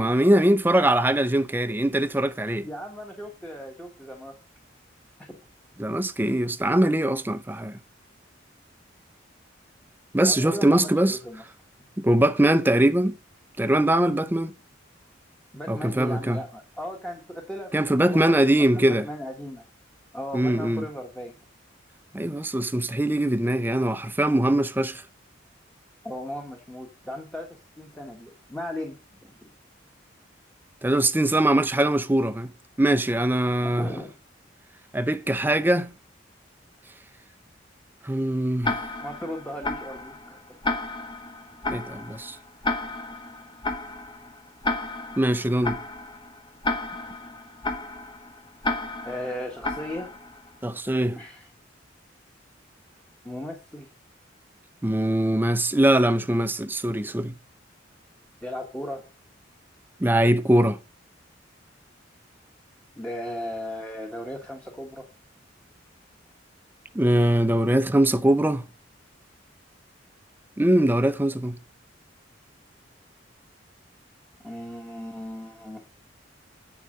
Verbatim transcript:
ما مين مين اتفرج على حاجه لجيم كاري؟ انت ليه اتفرجت عليه؟ يا عم انا شفت شفت ذا ماسك. ده ماسك ايه يا اسطى؟ عامل ايه اصلا في حياته؟ بس انا بقول شفت لك ماسك عملت بس؟ ذا ماسك. وباتمان تقريبا. تقريبا ده عمل باتمان. او كان باتمان فيها ايه يا عم؟ كان لا اه كان طلع كان في في فيلم باتمان واحد كده قديم افلام كده. باتمان قديمه. اه باتمان امم فوريفر باين. ايوه بس بس مستحيل يجي في دماغي انا، هو حرفيا مهمش فشخ. هو مهم مش موت، ده عنده تلاتة وستين سنه دلوقتي، ما علينا. تلاتة وستين سنه ما عملش حاجه مشهوره، فاهم؟ ماشي انا ابيك حاجه. هم... ما تردها ليش ارجوك. اتقل بس. ماشي دون. آه شخصيه. شخصيه. ممثل. ممثل؟ لا لا مش ممثل، سوري سوري. بيلعب كوره. لعيب كوره. ده دوريات خمسه كبرى. آه، دوريات خمسة كبرى. امم دوريات خمسة كبرى. مم،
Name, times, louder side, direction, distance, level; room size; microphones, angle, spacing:
voice 1, 0.0-2.7 5.8-7.8 10.1-11.2 12.0-13.2 13.6-14.5 15.7-16.4 17.7-19.1 20.3-20.8 22.1-25.0 30.8-32.5 32.8-33.9 34.9-35.9 38.0-38.8 41.7-42.4 45.2-45.8 50.6-51.2 54.8-57.3 60.0-60.8 66.9-68.7 70.6-71.6, right 1 dB, 10° right, 0.5 m, -22 dB
voice 2, 2.6-4.4 5.3-5.4 10.3-11.4 15.5-19.7 20.1-21.3 26.0-29.5 33.6-34.1 39.0-40.4 49.0-50.1 51.1-51.5 53.2-53.9 58.4-59.1 62.9-65.1 74.4-75.8, equal, 5° left, 1.2 m, -36 dB
Tick-tock, 38.6-50.5, left 2 dB, 25° left, 0.9 m, -32 dB
9.4 x 4.8 x 6.4 m
head